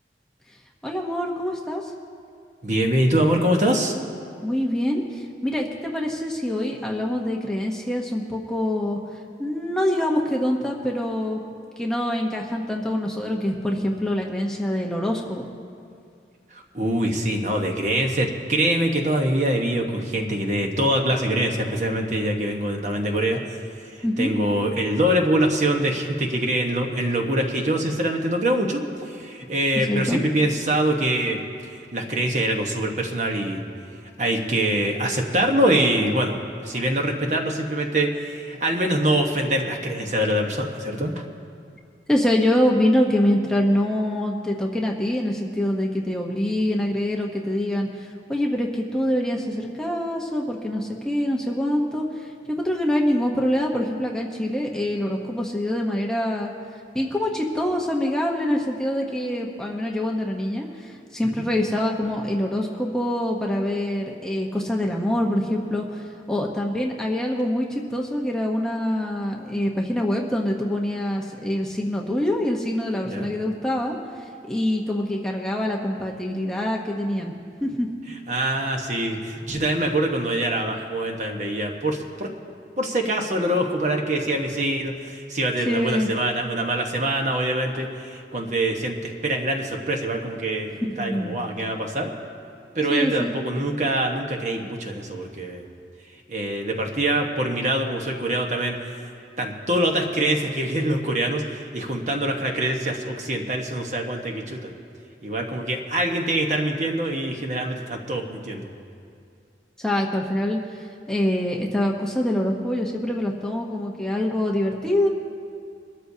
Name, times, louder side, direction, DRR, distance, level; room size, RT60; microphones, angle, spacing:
voice 1, 0.8-1.9 4.4-9.0 9.4-11.4 11.8-15.5 24.0-24.3 29.9-30.2 42.1-52.3 52.6-56.5 56.9-74.0 74.5-77.3 77.6-77.9 85.7-86.1 90.8-91.4 92.9-93.3 109.8-115.1, left 1 dB, 5° left, -1 dB, 0.9 m, -25 dB
voice 2, 2.6-3.9 16.5-23.6 24.2-33.6 34.2-41.2 61.2-61.5 73.0-73.3 78.1-82.3 82.8-90.7 91.0-92.1 92.7-95.7 96.3-99.0 99.4-104.7 105.2-108.7, right 1 dB, 40° right, 2 dB, 1.2 m, -24 dB
23.5 x 13.0 x 2.8 m, 2.4 s
head